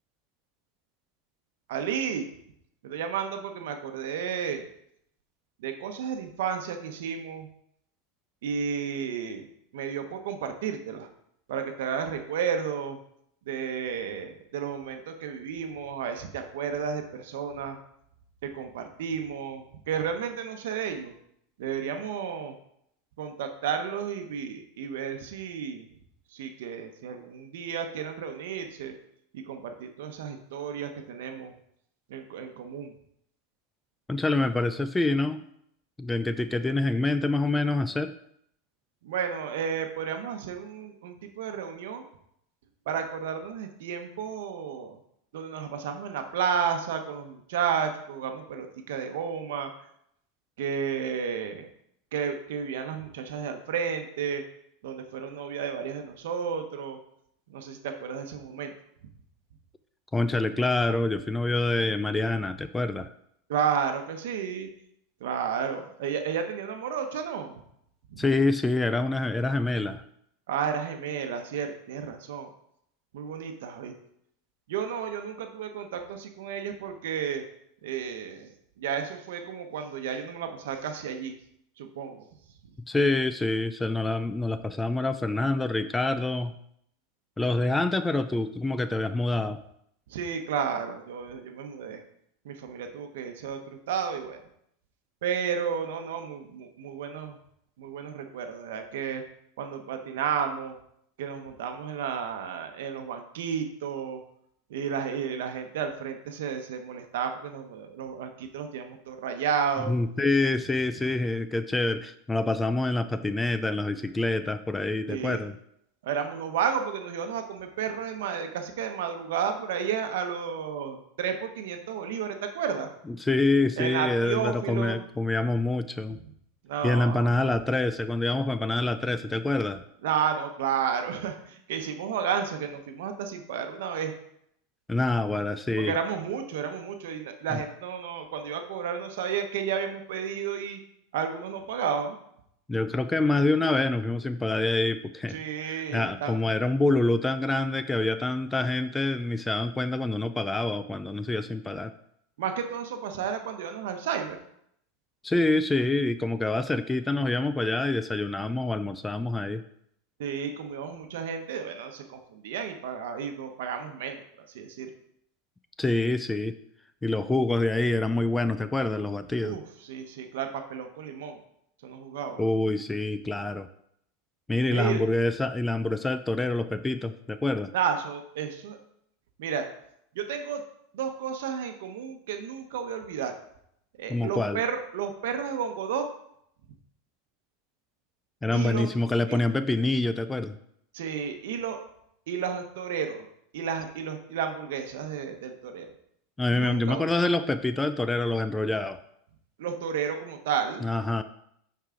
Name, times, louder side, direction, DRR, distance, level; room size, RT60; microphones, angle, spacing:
voice 1, 1.7-2.3 2.8-4.7 5.6-7.5 8.4-9.5 9.7-11.1 11.5-13.0 13.5-17.8 18.4-21.1 21.6-22.5 23.2-25.9 26.3-28.9 29.3-31.5 32.1-32.9 39.0-42.1 42.9-45.0 45.3-49.7 50.6-51.7 52.1-54.4 54.8-57.0 57.5-58.7 63.5-64.7 65.2-67.5 68.1-68.2 70.5-72.5 73.1-73.9 74.7-77.4 77.8-78.5 78.8-81.3 81.8-82.3 90.1-92.0 92.4-94.4 95.2-97.4 97.8-99.2 99.6-100.8 101.2-104.2 104.7-109.9 115.1-115.4 116.0-122.9 123.8-125.1 126.6-127.4 130.0-134.1 135.8-140.8 141.1-142.2 145.3-146.3 152.4-154.4 160.2-164.2 164.5-164.9 169.4-171.4 171.8-172.4 174.7-175.0 177.7-178.8 179.4-179.7 180.1-180.6 180.9-183.3 184.0-186.1 188.5-188.9 189.3-189.4 190.9-191.8 192.3-193.3 193.5-195.9 196.5-197.1 199.6-200.9, right 7 dB, 80° right, 6 dB, 1.0 m, -32 dB
voice 2, 34.1-35.4 36.0-38.1 60.1-63.1 68.2-70.0 82.9-86.5 87.4-89.6 109.9-115.6 123.1-126.2 126.8-129.8 134.9-136.0 137.5-137.6 142.7-145.4 145.6-151.9 155.2-159.6 165.8-166.5 167.0-169.6 172.4-173.7 174.5-177.7 184.1-184.6 188.4-190.6 196.4-199.0 200.8-201.2, left 2 dB, 10° left, 11 dB, 0.3 m, -26 dB
9.2 x 4.7 x 3.8 m, 0.73 s
supercardioid pair, 135°, 0 cm